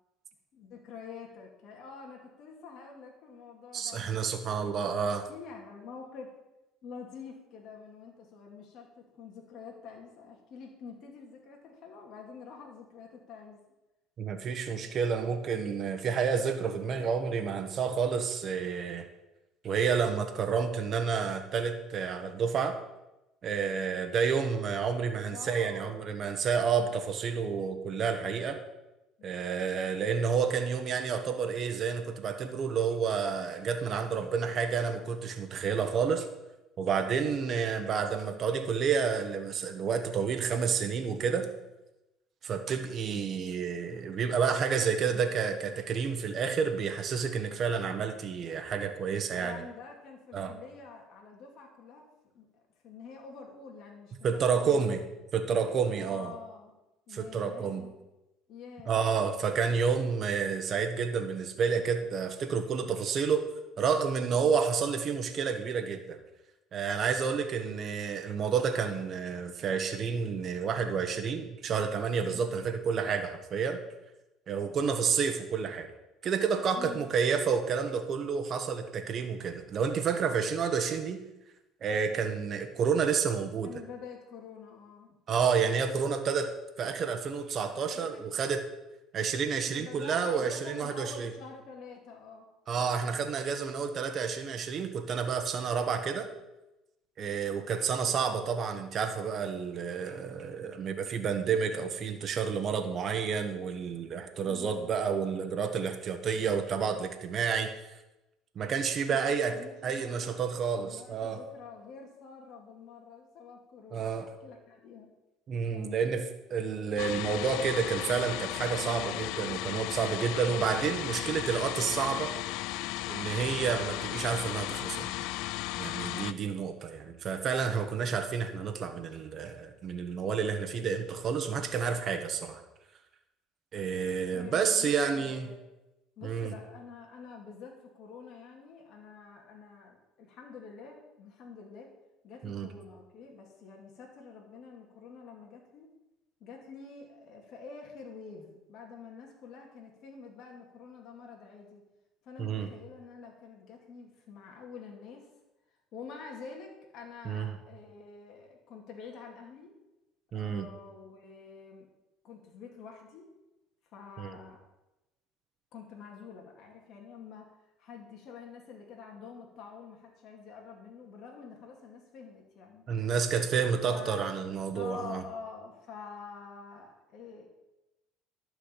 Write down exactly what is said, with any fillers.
ذكرياتك ي آه، أنا كنت لسه هاقول لك في الموضوع س ده، إحنا سبحان الله ممكن تحكي لي آه. عن موقف لطيف كده من وأنت صغير، مش شرط تكون ذكريات تعيسة، احكِ لي نبتدي بالذكريات الحلوة وبعدين نروح على الذكريات التعيسة. ما فيش مشكلة. ممكن في حقيقة ذكرى في دماغي عمري ما هنساها خالص، آه، وهي لما اتكرمت إن أنا التالت على الدفعة. آه، ده يوم عمري ما هنساه، يعني الله! عمري ما هنساه اه بتفاصيله كلها الحقيقة. آه، لأن هو كان يوم يعني يعتبر إيه، زي أنا كنت بعتبره اللي هو جت من عند ربنا، حاجة أنا ما كنتش متخيلها خالص. وبعدين آه، بعد ما بتقعدي كلية لمس- لوقت طويل، خمس سنين وكده، فبتبقي بيبقى بقى حاجة زي كده، ده ك- كتكريم في الآخر بيحسسك إنك فعلا عملتي حاجة كويسة يعني. يعني ده كان في اه، الكلية على الدفعة كلها في في إن هي over all يعني مش في في سنة التراكمي، واحدة؟ في التراكمي اه، آه، في التراكمي. ياه! ياه! اه، فكان يوم آه، سعيد جدا بالنسبة لي، اكيد افتكره بكل تفاصيله، رغم ان هو حصل لي فيه مشكلة كبيرة جدا. آه، انا عايز اقول لك ان الموضوع ده كان آه، في عشرين واحد وعشرين شهر تمانية بالظبط، انا فاكر كل حاجة حرفيا. وكنا في الصيف وكل حاجه، كده كده القاعه كانت إمم. مكيفه والكلام ده كله، وحصل التكريم وكده. لو انت فاكره في ألفين وواحد وعشرين دي، آه، كان الكورونا لسه كانت موجوده. بدأت كورونا آه. اه، يعني هي كورونا ابتدت في اخر ألفين وتسعتاشر بدأت وخدت ألفين وعشرين أنت كلها طلعت أجازة من و2021. أول شهر تلاتة آه. اه، احنا خدنا اجازه من اول تلاتة ألفين وعشرين، كنت انا بقى في سنه رابعه كده. آه، وكانت سنه صعبه طبعا، انت عارفه بقى ال- آه، لما يبقى في بانديميك او في انتشار لمرض معين، والاحترازات بقى والاجراءات الاحتياطيه والتباعد الاجتماعي، ما كانش في بقى اي أك... اي نفسي نشاطات خالص. دلوقتي اه ذكرى غير سارة بالمرة بسبب كورونا اه. هاحكي لك عليها. مم، آه. لان في ال- الموضوع كده كان فعلا، كانت حاجه صعبه جدا، وكان وقت صعب جدا. وبعدين مشكله الاوقات الصعبه ان هي ما بتبقيش عارفه انها تخلص امتى. يعني دي دي النقطه يعني. ففعلا احنا ما كناش عارفين احنا نطلع من ال- من الموال اللي احنا فيه ده امتى خالص، وما حدش كان عارف حاجه الصراحه. إيه بس بص يعني. بص مم. لا انا انا بالذات في كورونا يعني انا انا الحمد لله الحمد لله جات لي مم. كورونا اوكي، بس يعني ستر ربنا ان كورونا لما جات لي جات لي في اخر ويف بعد ما الناس كلها كانت فهمت بقى ان كورونا ده مرض عادي. فانا مم. متخيله ان انا لو كانت جات لي في- مع اول الناس، ومع ذلك انا مم. آه، كنت بعيد عن اهلي، مم. آه، وكنت في بيت لوحدي. ف مم. كنت معزولة بقى، عارف يعني اما حد شبه الناس اللي كده عندهم الطاعون محدش عايز يقرب منه، بالرغم ان خلاص الناس فهمت يعني. الناس كانت فهمت ف اكتر عن الموضوع. اه اه اه ف إيه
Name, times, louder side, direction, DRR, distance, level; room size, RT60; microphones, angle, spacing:
voice 1, 0.5-6.3 6.8-13.6 25.2-26.2 29.2-29.3 49.4-52.1 52.3-54.8 55.9-56.7 57.1-57.9 58.5-59.1 72.3-72.7 76.8-77.1 83.6-85.2 87.7-88.2 89.7-92.5 104.4-105.1 109.0-115.1 115.7-116.2 134.3-135.6 136.2-141.9 142.2-145.9 146.4-151.8 152.2-155.3 155.9-159.7 160.3-161.9 162.2-163.3 163.9-164.6 165.7-167.5 167.8-172.9 173.9-174.3 174.7-177.5, left 5 dB, 60° left, 0 dB, 2.3 m, -47 dB
voice 2, 3.7-5.2 14.2-19.0 19.6-22.8 23.4-28.6 29.2-36.3 36.8-41.5 42.4-49.6 50.3-50.5 54.2-55.0 55.3-56.3 57.1-57.8 58.9-63.4 63.8-66.2 66.7-73.8 74.5-75.9 76.2-81.2 81.8-83.7 85.3-88.6 89.1-91.3 92.7-96.3 97.2-107.7 108.5-109.6 109.8-111.4 113.9-114.3 115.5-122.3 123.1-125.1 125.8-132.6 133.7-135.5 136.2-136.5 142.4-142.7 152.4-152.7 157.2-157.5 160.3-160.7 164.2-164.4 172.9-175.2, right 6 dB, 45° right, 6 dB, 1.4 m, -30 dB
sound 1, 117.0-126.3, left 16 dB, 80° left, 0.4 m, -35 dB
12.0 x 5.0 x 8.6 m, 0.97 s
supercardioid pair, 105°, 0 cm